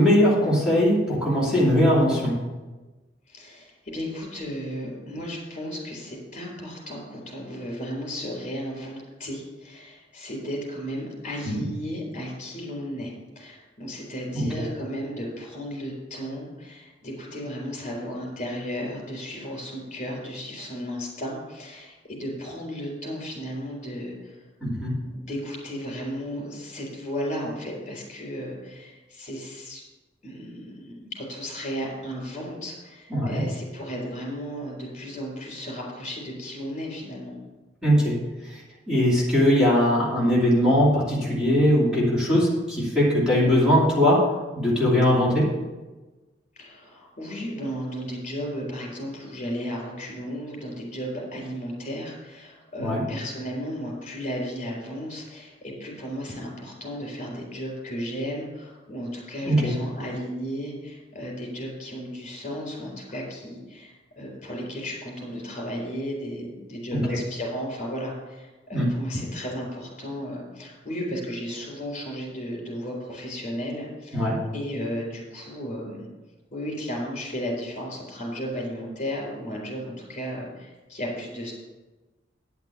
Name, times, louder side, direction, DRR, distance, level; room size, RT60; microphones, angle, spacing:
voice 1, 0.0-2.3 11.5-11.6 14.3-14.5 24.6-24.9 33.1-33.4 37.8-38.1 38.9-44.2 44.5-45.4 52.8-53.0 59.5-59.7 66.9-67.0 68.7-68.9 74.1-74.4, equal, 5° right, -8 dB, 2.8 m, -20 dB
voice 2, 3.3-24.4 25.0-29.8 30.2-37.4 46.6-76.1 76.5-81.5, equal, 40° left, -1 dB, 3.9 m, -34 dB
10.0 x 5.9 x 6.9 m, 1.2 s
head